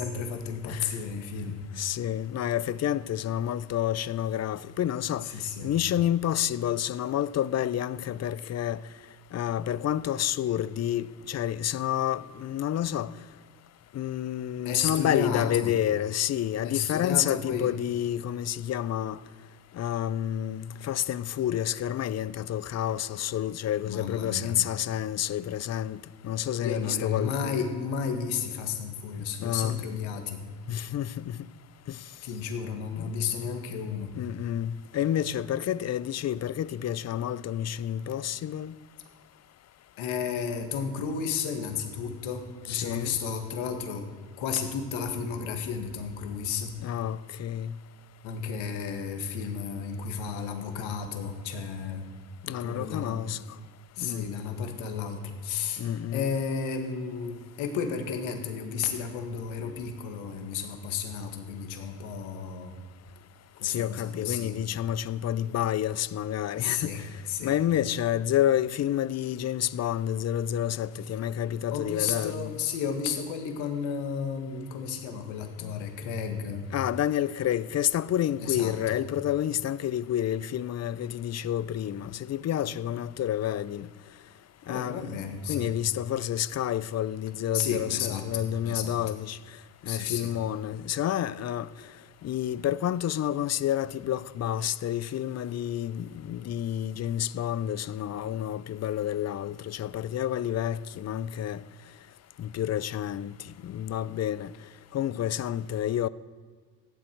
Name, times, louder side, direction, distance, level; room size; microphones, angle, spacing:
voice 1, 0.0-1.6 5.2-5.7 14.7-15.7 16.6-17.7 23.8-24.5 26.6-30.4 32.2-34.1 40.0-44.0 44.4-46.7 48.2-52.1 52.6-53.3 54.0-55.8 56.1-62.8 63.6-64.6 66.5-67.5 71.7-76.7 78.4-79.0 84.7-85.7 87.5-88.9 89.9-90.3, left 6 dB, 65° left, 1.9 m, -32 dB
voice 2, 1.8-5.3 5.6-8.8 9.3-13.1 13.9-19.2 19.7-26.0 26.2-27.6 29.4-29.8 30.7-31.4 31.9-32.0 33.0-33.1 34.2-38.7 42.7-43.2 46.8-47.7 52.5-53.4 54.0-54.3 55.8-56.3 63.6-67.1 67.4-72.5 75.6-75.7 76.7-83.9 84.7-85.1 85.5-89.4 89.8-91.7 92.2-101.6 102.4-103.3 103.6-104.5 104.9-106.1, left 11 dB, 35° left, 0.5 m, -29 dB
15.5 x 10.0 x 4.6 m
hypercardioid pair, 65°, 50 cm